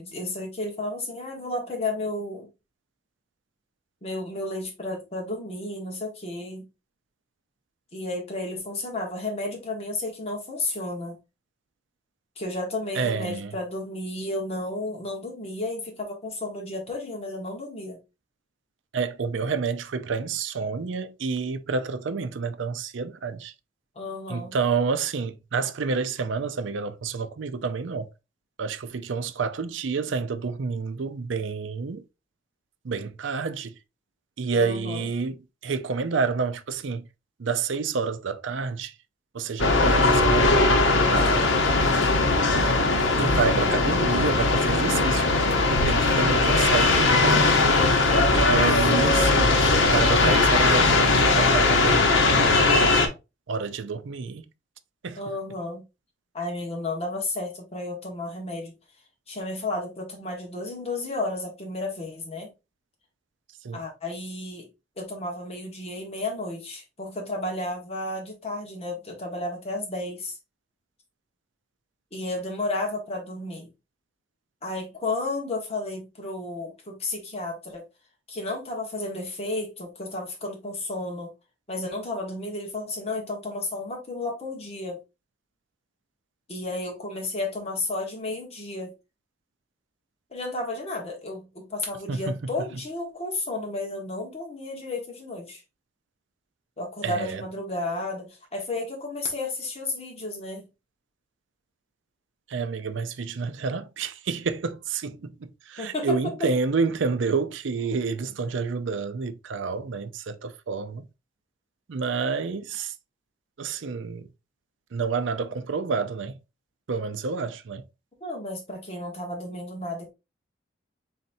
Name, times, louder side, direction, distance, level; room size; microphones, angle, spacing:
voice 1, 0.0-2.5 4.0-6.7 7.9-11.2 12.4-18.0 23.9-24.6 34.5-35.1 43.3-43.8 55.2-55.9 56.3-58.7 59.3-62.5 63.7-64.7 65.0-70.4 72.1-73.7 74.6-77.8 78.3-81.3 81.7-85.0 86.5-88.9 90.3-95.6 96.8-100.7 105.8-106.5 118.2-120.1, left 2 dB, 35° left, 1.4 m, -32 dB
voice 2, 12.9-13.6 18.9-23.5 24.3-28.1 28.6-32.0 32.8-33.7 34.4-37.1 37.4-38.9 39.3-41.5 43.2-45.3 45.7-47.7 48.3-53.0 53.5-54.4 55.0-55.3 63.6-63.8 92.1-92.5 97.0-97.4 102.5-111.1 111.9-112.9 113.6-114.3 114.9-116.4 116.9-117.9, right 4 dB, 75° right, 0.5 m, -29 dB
sound 1, 39.6-53.1, left 3 dB, 85° left, 1.0 m, -20 dB
4.2 x 4.1 x 2.6 m
head